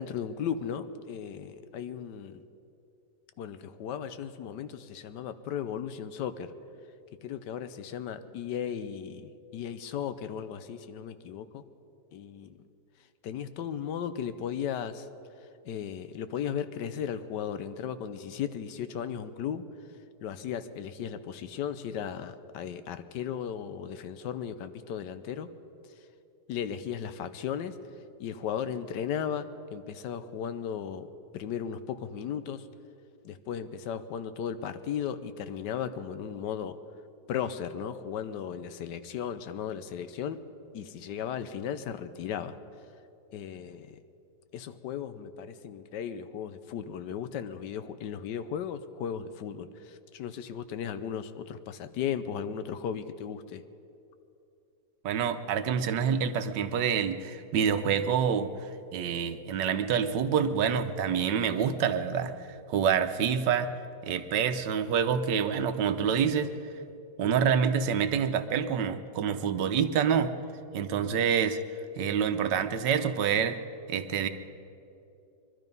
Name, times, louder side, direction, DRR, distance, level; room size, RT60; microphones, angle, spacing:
voice 1, 0.0-2.4 3.4-6.5 7.2-11.6 12.1-12.7 13.2-15.1 15.6-19.7 20.2-25.5 26.5-27.7 28.2-32.7 33.2-36.8 37.3-40.4 40.7-42.6 43.3-44.0 44.5-53.6, left 8 dB, 80° left, 11 dB, 1.3 m, -36 dB
voice 2, 55.0-58.5 58.9-62.3 62.7-63.7 64.0-66.5 67.2-70.3 70.7-71.6 72.0-73.6 73.9-74.3, right 7 dB, 80° right, 9 dB, 1.4 m, -27 dB
22.5 x 12.0 x 5.4 m, 2.7 s
omnidirectional pair, 1.9 m